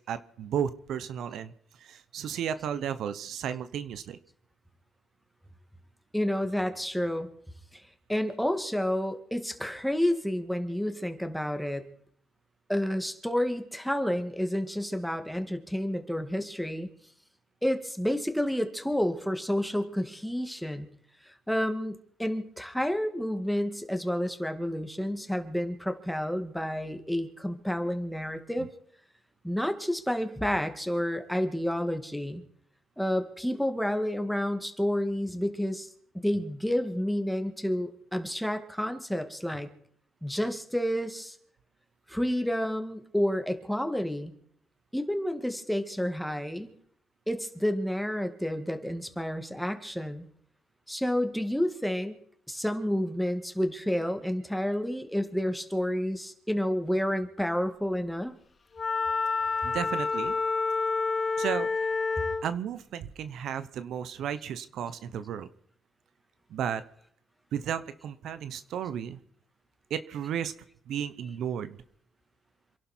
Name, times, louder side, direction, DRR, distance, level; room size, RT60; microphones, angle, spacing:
voice 1, 0.1-1.5 1.8-4.2 28.6-28.7 59.6-60.4 61.4-61.7 62.4-65.5 66.5-66.8 67.5-69.2 69.9-70.5 70.9-71.8, right 9 dB, 75° right, 13 dB, 0.9 m, -33 dB
voice 2, 6.1-7.3 7.7-11.8 12.7-16.9 17.6-20.9 21.2-28.7 29.4-32.4 33.0-35.9 36.1-39.7 40.2-41.4 42.1-44.3 44.9-46.7 47.3-50.3 50.9-52.1 52.5-58.3, equal, ahead, 7 dB, 2.2 m, -30 dB
Wind instrument woodwind instrument, 58.8-62.5, left 4 dB, 35° left, 0.5 m, -28 dB
27.0 x 11.5 x 4.5 m, 0.65 s
cardioid pair, 90°, 0 cm